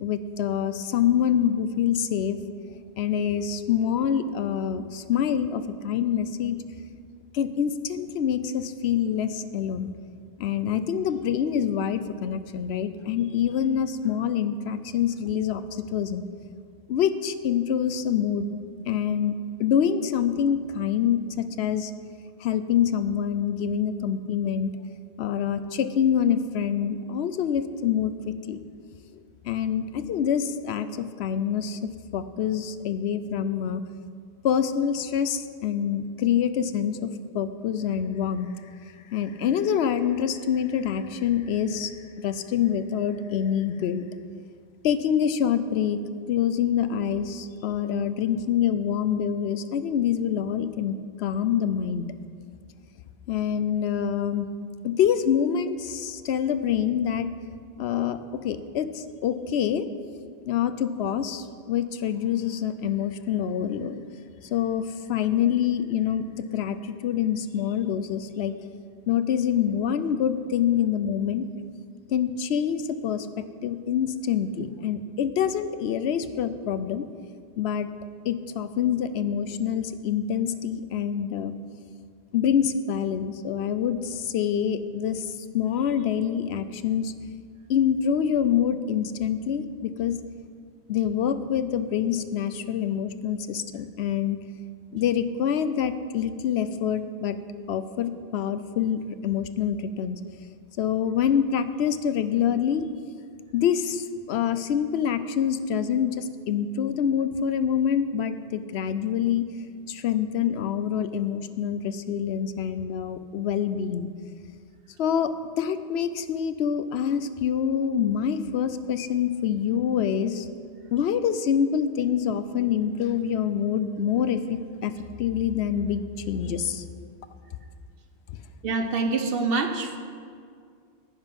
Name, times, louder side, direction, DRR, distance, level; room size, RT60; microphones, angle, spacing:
voice 1, 0.0-2.4 3.0-6.6 7.3-9.9 10.4-16.2 16.9-18.5 18.9-21.9 22.4-24.7 25.2-28.6 29.4-33.8 34.4-38.5 39.1-41.9 42.2-44.0 44.8-46.0 46.3-52.1 53.3-54.5 54.8-57.3 57.8-59.9 60.5-64.0 64.5-68.5 69.1-71.4 72.1-77.1 77.6-77.9 78.2-81.5 82.3-87.1 87.7-90.2 90.9-94.4 94.9-97.4 97.7-100.2 100.8-102.9 103.5-109.5 109.9-114.1 115.0-120.5 120.9-124.9 125.2-126.8, left 8 dB, 75° left, 12 dB, 0.8 m, -26 dB
voice 2, 128.6-130.0, right 3 dB, 60° right, 7 dB, 1.0 m, -26 dB
10.5 x 9.1 x 5.3 m, 2.2 s
omnidirectional pair, 1.1 m